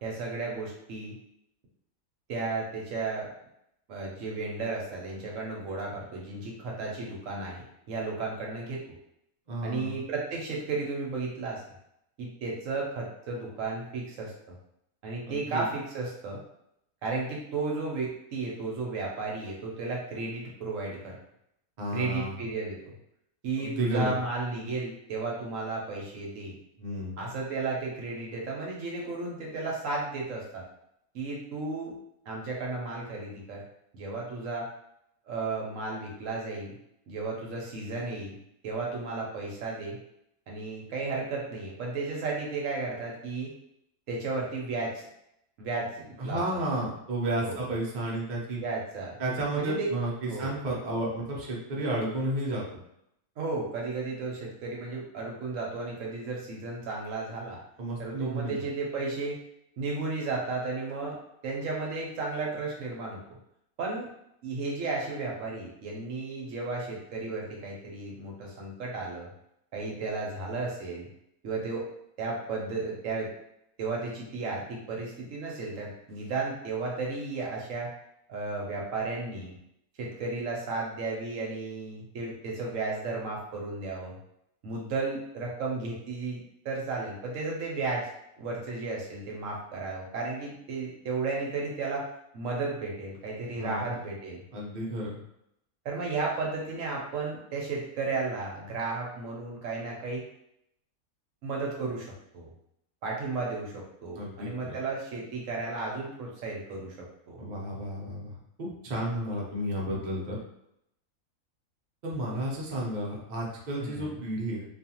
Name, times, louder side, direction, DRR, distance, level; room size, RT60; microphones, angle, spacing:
voice 1, 0.0-1.2 2.3-3.3 3.9-8.8 9.6-11.6 12.2-14.6 15.0-16.4 17.0-21.2 21.9-22.9 23.4-26.6 27.2-30.6 31.1-31.9 32.3-33.6 33.9-34.7 35.3-36.8 37.1-38.4 38.6-40.0 40.5-43.5 44.1-45.1 45.6-46.6 47.4-47.6 48.6-49.1 49.6-49.9 50.3-50.5 53.4-57.6 58.0-59.4 59.8-61.2 61.4-63.2 63.8-64.1 64.4-69.3 69.7-71.1 71.4-71.9 72.2-73.3 73.8-77.9 78.3-79.5 80.0-84.2 84.6-86.4 86.6-88.1 88.4-92.1 92.3-94.4 95.8-100.2 101.4-102.5 103.0-107.4 113.8-114.2, right 3 dB, 65° right, -2 dB, 0.9 m, -34 dB
voice 2, 9.5-10.0 15.3-15.6 21.8-22.4 23.6-24.2 26.8-27.1 46.2-48.6 49.2-52.6 57.8-58.7 93.5-93.9 94.5-95.2 104.2-104.8 107.4-110.4 112.0-114.7, right 1 dB, 50° right, -3 dB, 0.5 m, -32 dB
2.5 x 2.4 x 2.8 m, 0.77 s
omnidirectional pair, 1.6 m